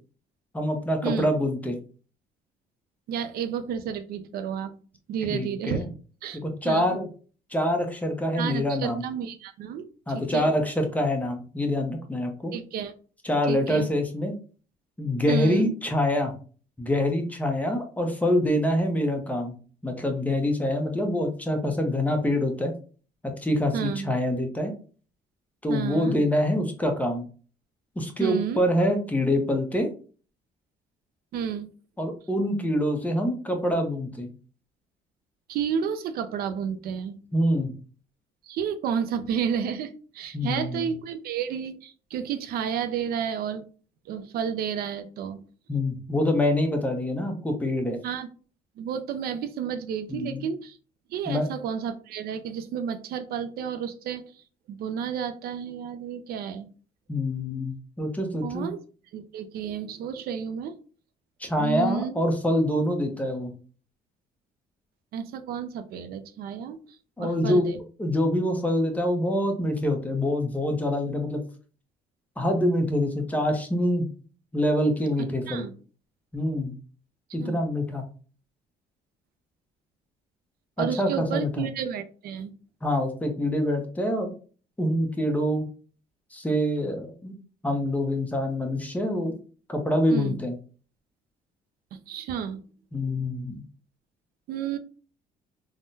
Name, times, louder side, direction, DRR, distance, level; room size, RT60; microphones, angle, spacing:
voice 1, 0.5-1.8 5.3-5.9 6.3-7.1 7.5-9.0 10.1-12.5 13.2-14.3 15.0-16.3 16.8-19.6 19.8-22.7 23.4-24.7 25.6-27.2 28.0-29.9 32.0-34.3 37.3-37.7 40.3-40.8 45.7-48.0 50.1-50.4 51.3-51.5 57.1-58.7 61.4-63.5 67.2-67.7 68.0-71.4 72.4-74.1 74.5-75.7 76.3-76.7 77.3-78.0 80.8-81.7 82.8-84.3 84.8-85.7 86.3-87.3 87.6-89.3 89.7-90.5 92.9-93.6, left 1 dB, 10° left, 3 dB, 0.7 m, -25 dB
voice 2, 3.1-4.7 5.1-5.9 6.2-7.0 8.4-9.8 10.1-10.5 12.5-12.9 13.5-13.9 15.3-15.7 23.7-24.1 25.7-26.2 28.2-28.6 31.3-31.7 35.5-37.2 38.4-43.7 44.1-45.4 48.0-48.3 48.8-50.8 51.1-56.7 58.4-58.8 59.1-60.8 61.6-62.1 65.1-67.8 75.5-75.7 77.4-77.6 80.8-82.5 90.1-90.4 91.9-92.6 94.5-94.8, right 7 dB, 65° right, 9 dB, 0.4 m, -31 dB
3.5 x 2.1 x 2.6 m, 0.39 s
cardioid pair, 110°, 17 cm